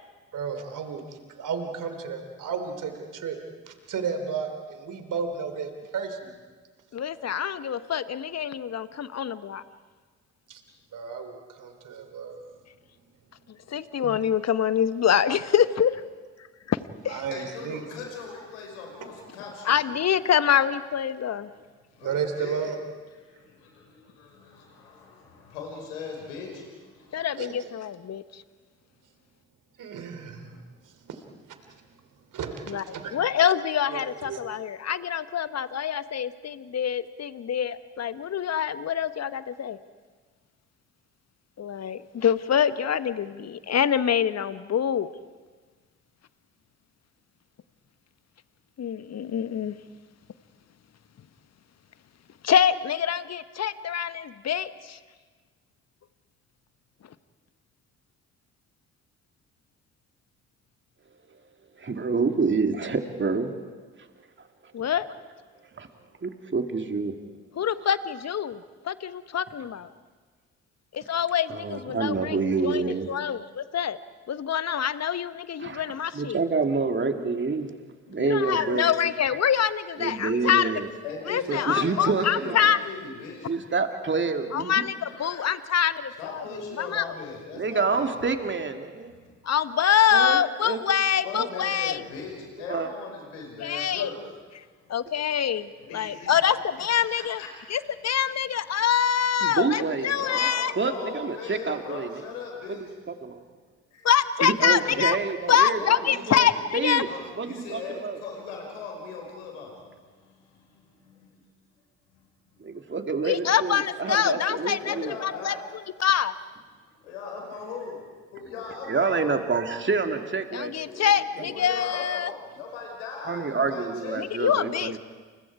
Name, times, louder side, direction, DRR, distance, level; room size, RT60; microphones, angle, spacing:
voice 1, 0.3-1.0 1.4-3.4 3.7-6.3 10.5-10.6 10.9-12.4 17.1-17.8 22.0-22.8 27.4-27.5 29.8-30.6 31.1-31.2 32.3-33.1 33.9-34.4, right 6 dB, 55° right, 7 dB, 3.3 m, -33 dB
voice 2, 6.9-9.6 13.7-15.9 16.7-16.8 17.0-17.2 19.7-21.5 27.1-28.2 32.7-32.8 33.1-39.8 41.6-45.1 48.8-49.7 52.4-55.0 64.7-65.0 67.6-69.9 70.9-74.0 74.3-76.4 78.2-80.7 81.3-82.8 84.5-86.4 86.8-87.0 89.4-92.0 93.6-94.1 94.9-97.4 97.7-100.7 104.0-105.2 105.5-107.0 113.2-114.9 115.2-115.5 116.0-116.3 120.5-122.3 124.2-125.0, left 9 dB, 45° left, 14 dB, 1.2 m, -25 dB
voice 3, 17.2-19.8 21.9-22.7 23.1-27.3 81.0-83.6 85.1-85.6 86.2-88.2 88.9-89.6 91.2-94.2 94.6-95.0 95.8-96.4 97.1-97.9 98.8-98.9 99.3-102.9 103.9-104.1 104.5-104.7 105.4-106.5 107.0-111.3 112.1-112.8 114.8-115.6 116.8-118.0 118.3-119.3 120.9-121.0 121.3-124.5, left 4 dB, 80° left, 0 dB, 5.3 m, -40 dB
voice 4, 61.8-63.5 65.8-65.9 66.2-67.1 71.5-73.2 75.6-75.8 76.1-77.7 78.1-78.9 80.0-80.9 81.5-82.8 83.5-84.8 87.6-89.1 90.1-90.8 91.3-91.5 92.7-92.9 99.4-100.4 100.8-102.1 103.2-103.4 104.4-105.8 106.3-107.1 107.4-108.2 112.6-115.2 118.9-120.7 123.3-125.0, right 4 dB, 30° right, 6 dB, 2.6 m, -27 dB
29.5 x 28.5 x 4.9 m, 1.4 s
hypercardioid pair, 45°, 36 cm